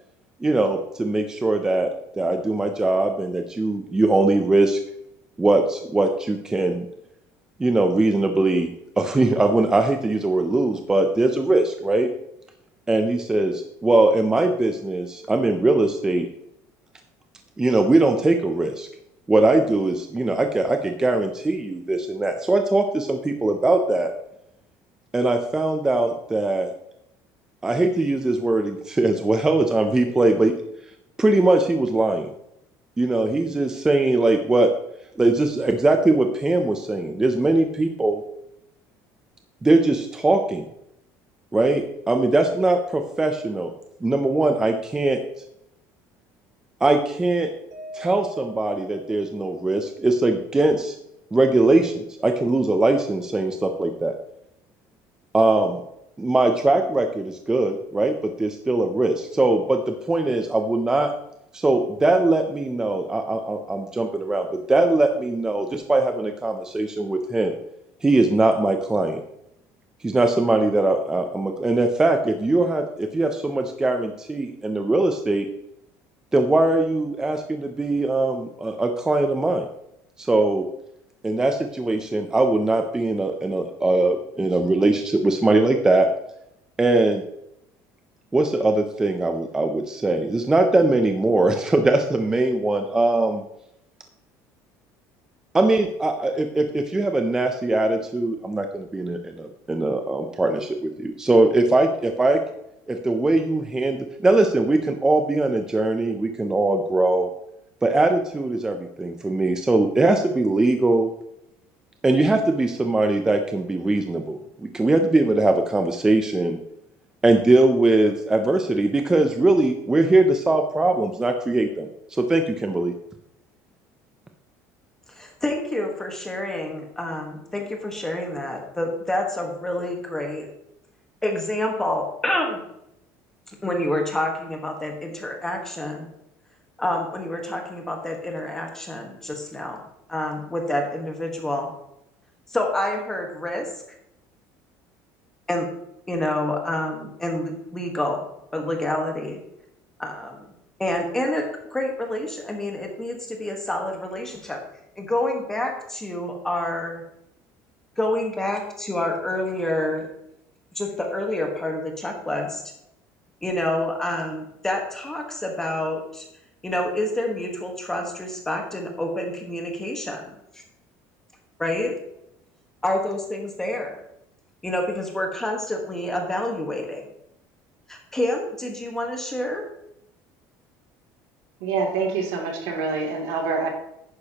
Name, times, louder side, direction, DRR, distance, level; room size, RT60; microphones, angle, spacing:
voice 1, 0.4-1.9 2.2-4.8 5.4-6.8 7.6-12.1 12.9-16.3 17.6-18.9 19.3-24.1 25.1-26.7 27.6-30.5 31.2-32.3 33.0-34.7 35.2-38.2 39.6-40.6 41.5-43.7 44.0-45.2 46.8-47.5 47.9-50.9 51.3-51.9 52.2-54.1 55.3-55.8 56.2-61.1 61.5-67.6 68.0-69.2 70.0-75.5 76.3-79.7 80.2-80.7 81.2-86.1 86.8-87.2 88.3-93.4 95.5-102.4 102.9-107.3 107.8-111.1 112.0-114.4 114.7-116.6 117.2-122.9, right 2 dB, 10° right, 5 dB, 0.5 m, -21 dB
Mallet percussion, 47.7-50.0, equal, 55° right, 2.8 m, -41 dB
voice 2, 125.1-130.5 131.2-132.6 133.6-136.1 136.8-139.8 140.1-141.7 142.5-143.7 145.5-145.7 146.1-148.3 148.5-149.4 150.0-150.5 150.8-151.4 151.7-154.6 155.0-157.0 158.0-160.1 160.7-162.6 163.4-166.2 166.6-170.6 171.6-171.9 172.8-174.0 174.6-177.0 177.9-179.7, left 1 dB, 5° left, 2 dB, 1.4 m, -28 dB
voice 3, 181.6-183.7, right 4 dB, 75° right, 1 dB, 2.7 m, -26 dB
10.5 x 9.6 x 2.9 m, 0.80 s
cardioid pair, 175°, 7 cm